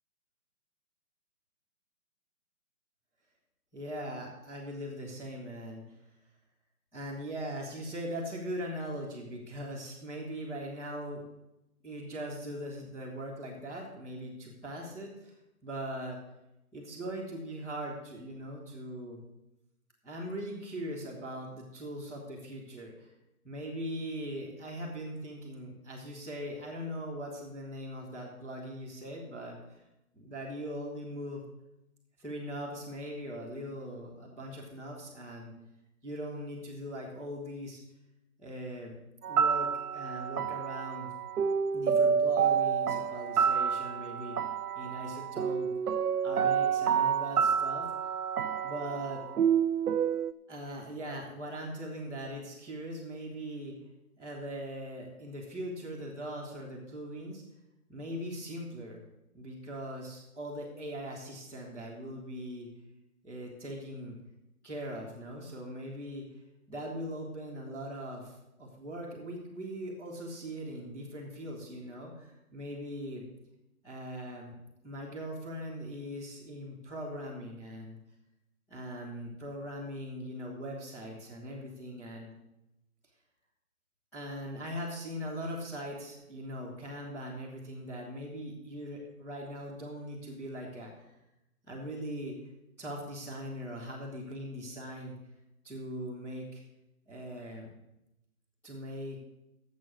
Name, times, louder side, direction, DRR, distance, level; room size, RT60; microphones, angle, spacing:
voice 1, 3.7-5.8 6.9-11.2 11.8-15.3 15.6-16.2 16.7-19.2 20.0-23.1 23.4-29.8 30.1-31.4 32.2-35.5 36.0-37.8 38.4-39.0 39.3-41.1 41.7-44.3 44.7-45.7 46.2-47.8 48.6-49.2 50.5-53.7 54.2-57.4 57.9-59.0 59.3-62.7 63.2-64.2 64.6-66.2 66.7-73.3 73.8-74.5 74.8-78.0 78.7-82.3 84.1-91.1 91.7-92.4 92.8-95.1 95.6-96.6 97.1-97.7 98.6-99.2, equal, 5° left, -11 dB, 1.5 m, -40 dB
sound 1, 39.2-50.3, right 7 dB, 80° right, 0.7 m, -29 dB
11.0 x 7.7 x 6.4 m, 0.89 s
hypercardioid pair, 165°, 44 cm